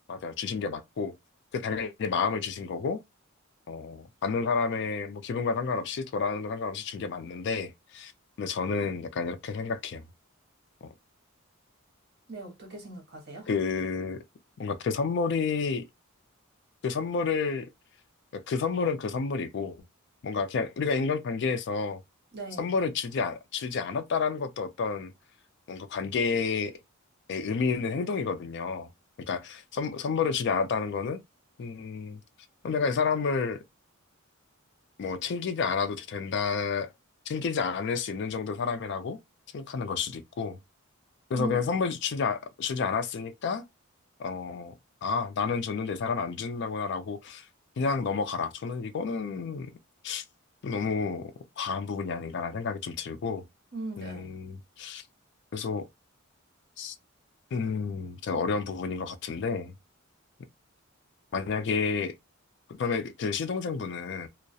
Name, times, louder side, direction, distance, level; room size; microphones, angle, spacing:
voice 1, 0.1-1.1 1.5-3.0 3.7-8.1 8.4-10.0 13.5-14.2 14.6-15.8 16.8-17.7 18.3-19.8 20.2-22.0 22.6-25.1 25.7-26.7 27.3-28.9 29.3-31.2 31.6-32.2 32.6-33.6 35.0-36.9 37.3-39.2 39.5-40.6 41.3-43.7 44.2-44.8 45.0-47.5 47.8-49.7 50.0-50.2 50.6-53.4 54.0-55.0 55.5-55.9 56.8-57.0 57.5-59.7 61.3-62.1 62.8-64.3, left 5 dB, 55° left, 0.3 m, -30 dB
voice 2, 12.3-13.5 22.3-22.7 41.3-41.6 53.7-54.3, right 2 dB, 50° right, 1.0 m, -39 dB
2.3 x 2.0 x 2.6 m
head